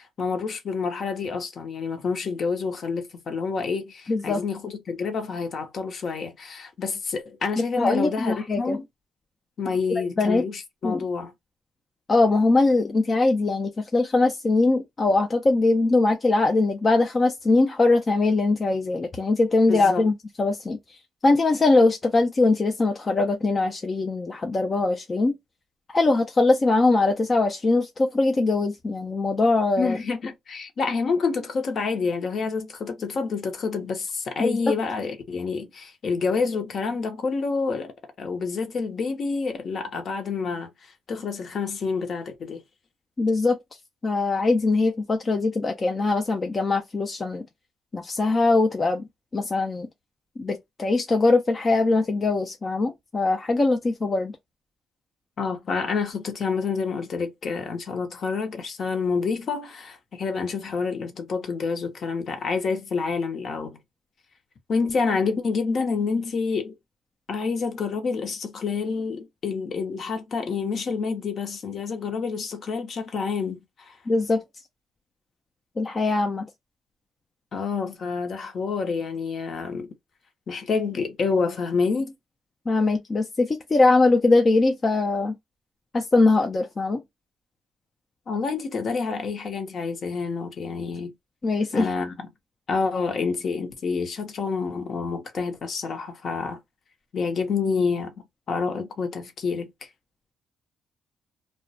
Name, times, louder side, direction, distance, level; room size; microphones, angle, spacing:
voice 1, 0.0-8.8 9.6-11.3 19.7-20.1 29.8-40.7 41.1-42.6 55.4-63.8 64.7-66.7 67.3-74.0 77.5-79.9 80.5-82.1 88.3-91.1 91.7-92.2 92.7-96.6 97.1-99.9, left 5 dB, 55° left, 0.8 m, -28 dB
voice 2, 4.1-4.4 7.8-8.8 10.2-10.4 10.8-11.0 12.1-20.8 21.2-25.3 25.9-30.0 34.4-34.6 43.2-43.6 44.0-47.5 47.9-49.0 49.3-49.9 50.4-54.4 74.1-74.4 75.8-76.5 82.7-85.4 85.9-87.0 91.4-91.9, left 3 dB, 35° left, 0.4 m, -21 dB
2.2 x 2.1 x 2.6 m
cardioid pair, 90°, 0 cm